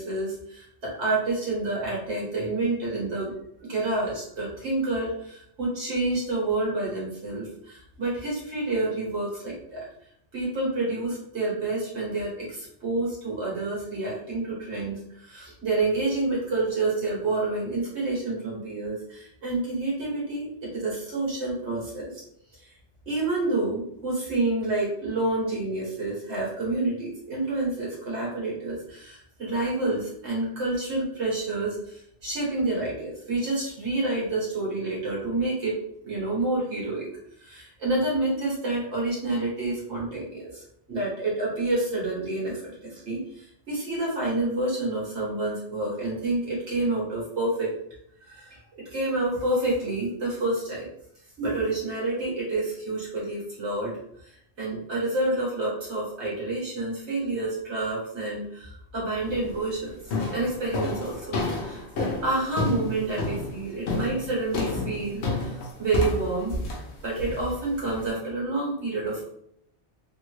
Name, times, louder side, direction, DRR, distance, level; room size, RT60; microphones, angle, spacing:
voice 1, 0.0-3.3 3.6-9.8 10.3-22.1 23.0-35.8 36.0-37.1 37.4-40.6 40.9-47.7 48.2-50.9 51.4-53.9 54.6-60.0 60.3-66.6 67.0-69.3, right 2 dB, 70° right, -6 dB, 1.8 m, -28 dB
sound 1, 59.3-59.6 60.1-68.1, left 3 dB, 70° left, 0.9 m, -30 dB
3.4 x 2.2 x 3.1 m, 0.71 s
omnidirectional pair, 1.2 m